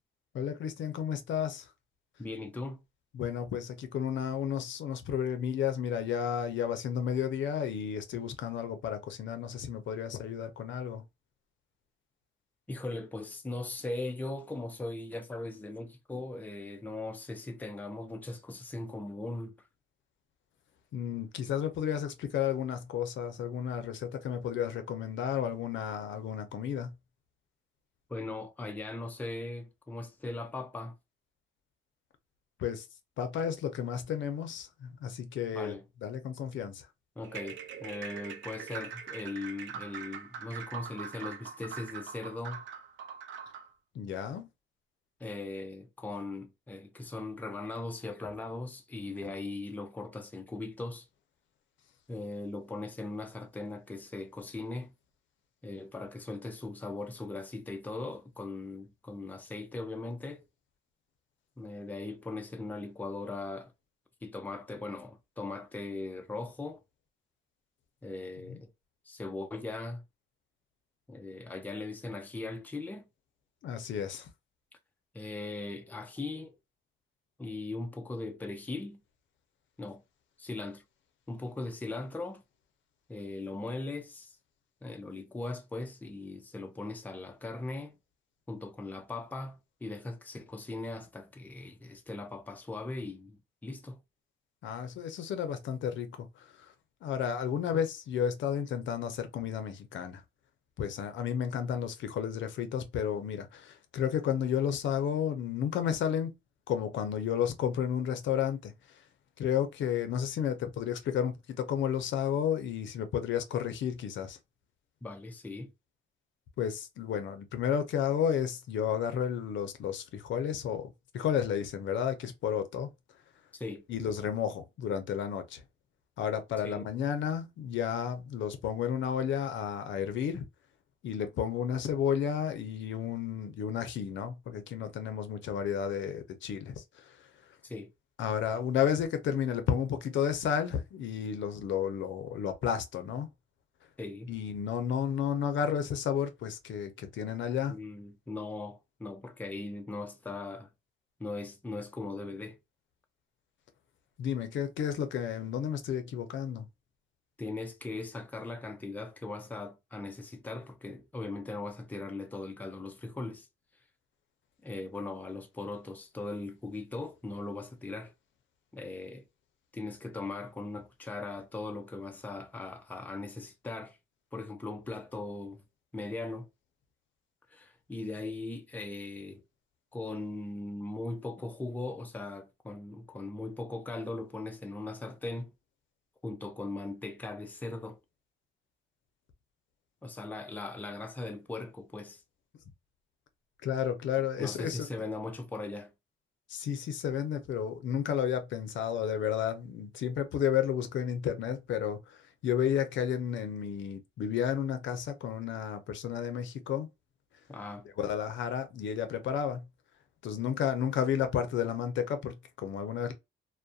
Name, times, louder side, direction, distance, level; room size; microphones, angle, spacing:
voice 1, 0.3-1.7 3.1-11.0 20.9-26.9 32.6-32.9 33.2-35.7 36.0-36.9 43.9-44.5 73.6-74.3 94.6-96.7 97.0-100.2 100.8-106.4 106.7-108.7 109.4-114.4 116.6-122.9 123.9-125.6 126.2-130.5 131.0-137.3 138.2-143.3 144.3-147.8 154.2-156.7 193.6-194.9 196.5-206.9 208.0-209.6 210.2-213.1, left 8 dB, 70° left, 0.5 m, -32 dB
voice 2, 2.2-2.8 12.7-19.5 28.1-31.0 35.5-35.8 37.2-42.6 45.2-51.1 52.1-54.9 55.6-60.4 61.6-63.7 64.2-66.8 68.0-68.7 69.1-70.0 71.1-73.0 75.1-76.6 77.4-79.0 79.8-80.0 80.4-80.8 81.3-82.4 83.1-84.4 84.8-88.0 88.5-94.0 115.0-115.7 123.5-123.8 126.6-126.9 137.6-137.9 144.0-144.3 147.6-150.7 151.2-152.6 157.4-163.5 164.6-168.1 168.7-169.3 169.7-174.0 174.3-175.6 175.9-176.5 177.5-179.4 179.9-185.5 186.2-188.0 190.0-192.2 194.4-195.9 207.5-207.9, left 2 dB, 10° left, 0.4 m, -39 dB
sound 1, 37.2-43.7, right 7 dB, 70° right, 0.5 m, -43 dB
2.3 x 2.1 x 2.5 m
cardioid pair, 90°, 20 cm